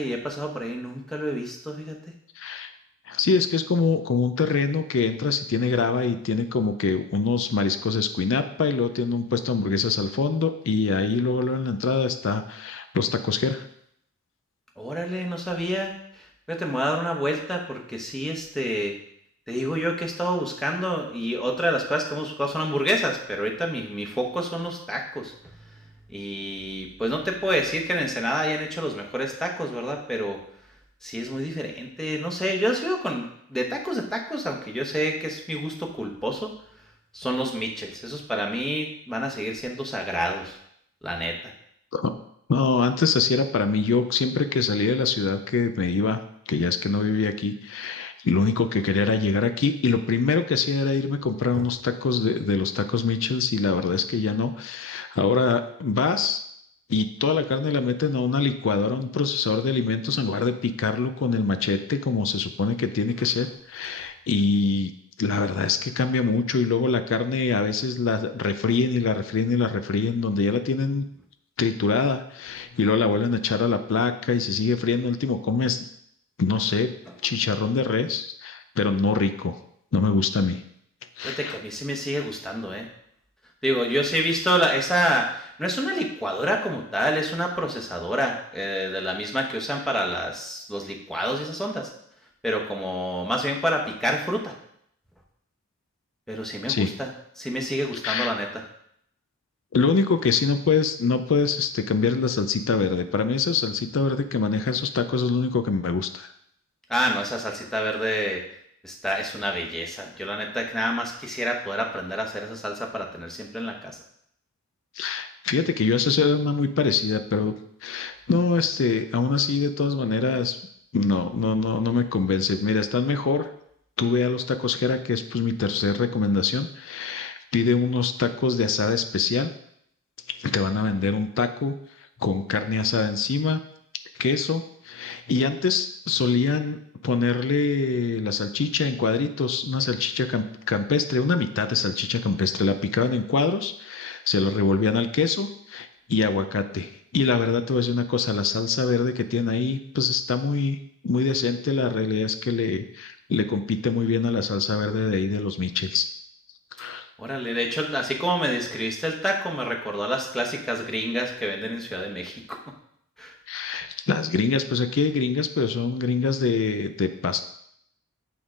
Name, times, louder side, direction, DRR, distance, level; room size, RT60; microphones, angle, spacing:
voice 1, 0.0-2.0 14.8-18.9 19.5-25.3 26.1-30.4 31.0-36.5 37.1-40.6 41.0-41.3 51.5-51.6 81.2-82.9 83.6-91.9 92.4-94.5 96.3-97.1 97.4-98.6 106.9-108.4 108.8-113.9 157.2-162.6 163.2-163.3, equal, ahead, 0 dB, 0.8 m, -28 dB
voice 2, 2.4-2.7 3.1-13.7 41.9-42.1 42.5-46.2 46.5-56.4 56.9-64.9 65.2-71.1 71.6-75.8 76.4-76.9 77.2-79.6 79.9-80.6 81.2-81.6 96.7-96.9 98.0-98.3 99.7-106.3 115.0-117.6 117.8-120.6 120.9-123.5 124.0-129.5 130.4-131.7 132.2-133.6 134.2-136.8 137.0-150.8 151.0-156.1 156.8-157.1 163.5-167.5, left 5 dB, 70° left, 10 dB, 0.4 m, -24 dB
8.5 x 3.7 x 4.9 m, 0.71 s
head